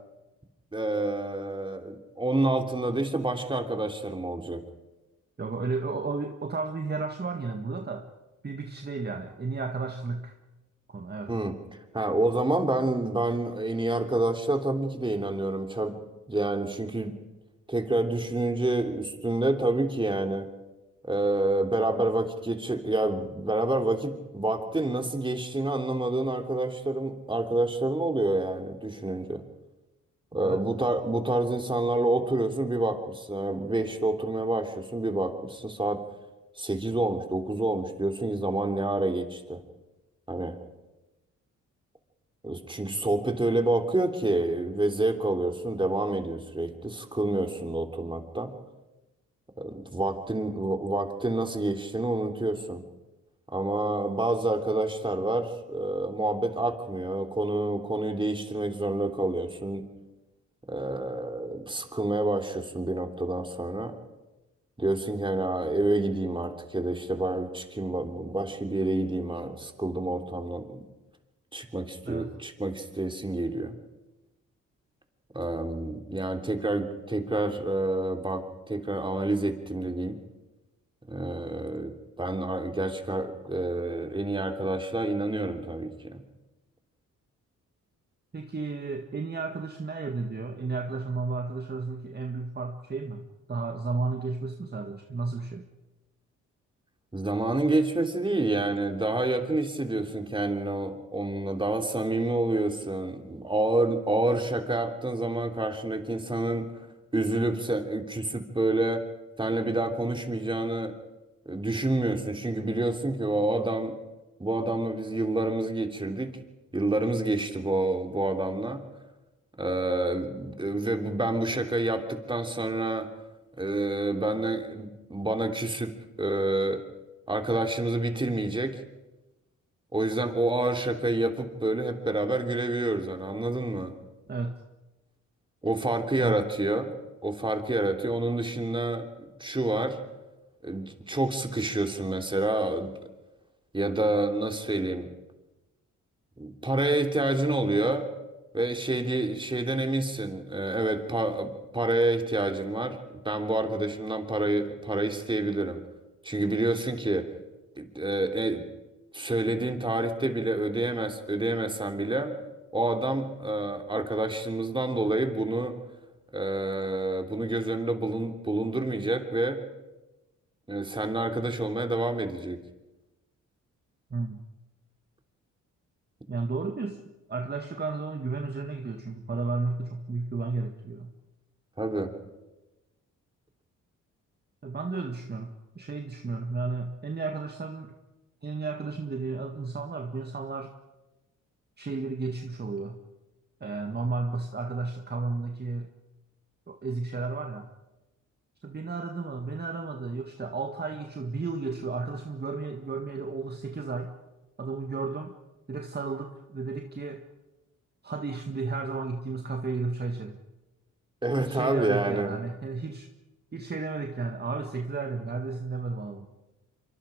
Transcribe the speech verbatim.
Ee, Onun altında da işte başka arkadaşlarım olacak. Yok öyle o, o, o tarz bir hiyerarşi var yine burada da. Bir, bir kişi değil yani. En iyi arkadaşlık konu evet. Hı. Ha, o zaman ben ben en iyi arkadaşlığa tabii ki de inanıyorum. Çab- Yani çünkü tekrar düşününce üstünde tabii ki yani e, beraber vakit geçir ya beraber vakit vaktin nasıl geçtiğini anlamadığın arkadaşlarım arkadaşların oluyor yani düşününce. E, Evet. bu tar bu tarz insanlarla oturuyorsun bir bakmışsın yani beşte oturmaya başlıyorsun bir bakmışsın saat sekiz olmuş dokuz olmuş diyorsun ki zaman ne ara geçti. Hani çünkü sohbet öyle bir akıyor ki ve zevk alıyorsun, devam ediyor sürekli. Sıkılmıyorsun da oturmaktan. Vaktin vaktin nasıl geçtiğini unutuyorsun. Ama bazı arkadaşlar var, e, muhabbet akmıyor. Konu konuyu değiştirmek zorunda kalıyorsun. E, Sıkılmaya başlıyorsun bir noktadan sonra. Diyorsun ki hani "Aa, eve gideyim artık ya da işte bari çıkayım ba- başka bir yere gideyim ha. Sıkıldım ortamdan. Çıkmak istiyor, Evet. çıkmak isteyesin geliyor. Eee, Yani tekrar tekrar eee, bak tekrar analiz ettiğimde diyeyim. eee, Ben ar- gerçek ar- eee, en iyi arkadaşlığa inanıyorum tabii ki. Peki en iyi arkadaşın ne elde ediyor? En iyi arkadaşın normal arkadaş arasındaki en büyük fark şey mi? Daha zamanın geçmesi mi sadece? Nasıl bir şey? Zamanın geçmesi değil yani daha yakın hissediyorsun kendini o- onunla daha samimi oluyorsun. Ağır ağır şaka yaptığın zaman karşındaki insanın üzülüp se- küsüp böyle seninle bir daha konuşmayacağını e, düşünmüyorsun. Çünkü biliyorsun ki o adam bu adamla biz yıllarımızı geçirdik. Yıllarımız geçti bu bu adamla. Ee, Ve bu- ben bu şakayı yaptıktan sonra e, benden bana küsüp e, arkadaşlığımızı bitirmeyecek. O yüzden o ağır şakayı yapıp böyle hep beraber gülebiliyoruz hani anladın mı? Evet. O farkı Anladım. yaratıyor. O farkı yaratıyor. Onun dışında şu var. e, Çok sıkışıyorsun mesela ya da nasıl söyleyeyim? Paraya ihtiyacın oluyor ve şey diye, şeyden eminsin. Ee, evet pa- paraya ihtiyacım var. Ben bu arkadaşımdan parayı para isteyebilirim. Çünkü biliyorsun ki e, e, söylediğin tarihte bile ödeyemez ödeyemezsen bile o adam e, arkadaşlığımızdan dolayı bunu e, bunu göz önünde bulun- bulundurmayacak ve e, seninle arkadaş olmaya devam edecek. Hı. Yani doğru diyorsun. Arkadaşlık aynı zamanda güven üzerine gidiyor çünkü para vermek de çok büyük güven gerektiriyor. Tabii. E, Ben de öyle düşünüyorum. Şey düşünüyorum yani en iyi arkadaşların en iyi arkadaşım dediği insanlar bu insanlar şeyleri geçmiş oluyor. E, normal basit arkadaşlık kavramındaki o ezik şeyler var ya. İşte beni aradı mı? Beni aramadı. Yok işte altı ay geçiyor, bir yıl geçiyor. Arkadaşımı görmeye, görmeyeli oldu sekiz ay. Adamı gördüm. Direkt sarıldık ve dedik ki hadi şimdi her zaman gittiğimiz kafeye gidip çay içelim. Hiç Evet şey abi demedik yani. yani. Hani, hani hiç hiç şey demedik yani. Abi sekiz ay dedim. Neredesin demedim abi.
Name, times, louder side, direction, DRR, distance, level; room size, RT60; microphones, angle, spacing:
voice 1, 0.7-4.6 11.3-11.5 11.9-15.9 16.3-17.1 17.7-20.5 21.1-29.4 30.3-36.0 36.6-39.6 40.3-40.6 42.4-48.5 49.6-52.8 53.5-59.8 60.7-63.9 64.8-70.8 71.5-73.8 75.3-80.2 81.1-86.2 97.1-106.7 107.1-109.0 109.4-110.9 111.4-113.9 114.4-116.3 116.7-118.8 119.6-123.1 123.6-125.9 126.2-126.8 127.3-128.8 129.9-133.9 135.6-136.9 137.2-139.1 139.4-140.0 140.6-142.9 143.7-145.1 146.4-148.1 148.5-153.0 153.2-155.8 156.2-157.3 157.8-158.6 159.1-162.3 162.7-165.7 166.3-169.6 170.7-172.6 181.8-182.1 211.2-212.4, right 2 dB, 15° right, 4 dB, 3.1 m, -28 dB
voice 2, 5.4-8.1 8.4-10.3 10.9-11.3 30.4-30.6 72.1-72.3 88.3-95.6 134.3-134.6 136.2-136.4 174.1-174.4 176.3-177.0 177.3-181.1 184.6-187.9 188.4-190.7 191.8-193.0 193.6-195.9 196.7-197.7 198.6-204.1 204.6-205.3 205.7-207.2 208.0-210.4 211.4-213.1 213.5-216.3, right 4 dB, 30° right, 4 dB, 1.8 m, -33 dB
25.0 x 24.0 x 5.1 m, 1.1 s
cardioid pair, 75°, 33 cm